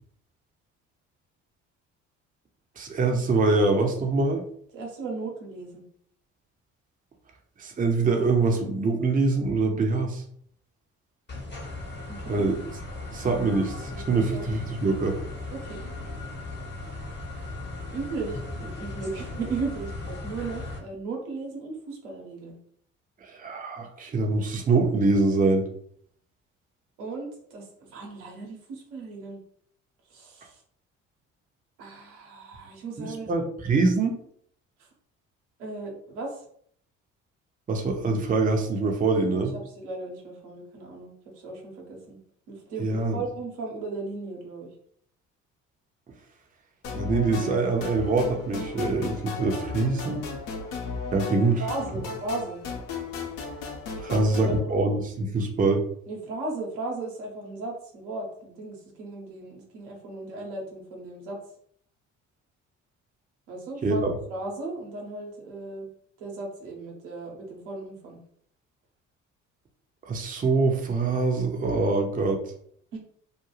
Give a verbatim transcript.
Das erste war ja was nochmal? Das erste Mal Noten lesen. Ist entweder irgendwas mit Noten lesen oder B Hs. Weil es es sagt mir nichts. Ich nehme fünfzig fünfzig locker. Okay. Übrig, übrig, übrig. Nur noch äh, Noten lesen und Fußballerregel. Ja, okay, dann muss es Notenlesen sein. Und das waren leider die Fußballregeln. Ah, ich muss sagen, Fußballpresen? äh, was? Was war, also die Frage hast du nicht mehr vor dir, Ich ne? habe sie leider nicht mehr vor mir, keine Ahnung. Ich habe sie auch schon vergessen. Mit dem Ja, Rekordumfang über der Linie, glaube ich. nee, dieses ein, ein Wort hat mich äh, interessiert. Friesen? Ja, okay, gut. Phrase, Phrase. Krase sagt auch, das ist ein Fußball. Nee, Phrase. Phrase ist einfach ein Satz, ein Wort. Ein Ding, es ging um den, es ging einfach nur um die Einleitung von dem Satz. Weißt du? Okay, Fra- ja. Phrase und dann halt äh, der Satz eben mit der, mit dem vollen Umfang. Ach so, Phrase. Oh Gott.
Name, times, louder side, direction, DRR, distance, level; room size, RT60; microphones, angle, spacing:
voice 1, 2.8-4.4 7.6-10.2 12.3-12.6 13.1-15.2 23.2-25.7 33.0-34.2 37.7-39.5 42.8-43.2 46.9-50.2 51.1-51.6 54.0-55.9 63.8-64.1 70.1-72.4, right 3 dB, 25° right, 3 dB, 0.6 m, -24 dB
voice 2, 4.7-5.9 12.1-12.5 13.9-14.5 15.5-15.8 17.9-22.6 27.0-29.4 30.1-30.6 31.8-33.3 34.8-34.9 35.6-36.5 39.2-42.2 42.5-44.7 51.3-52.6 54.1-54.8 56.1-61.4 63.5-65.9 66.2-68.2 72.9-73.0, right 3 dB, 75° right, 0 dB, 0.9 m, -36 dB
sound 1, 11.3-20.8, left 2 dB, 30° left, 1.0 m, -37 dB
sound 2, 46.8-54.6, left 4 dB, 60° left, 0.8 m, -35 dB
2.4 x 2.2 x 3.0 m, 0.63 s
hypercardioid pair, 50°, 37 cm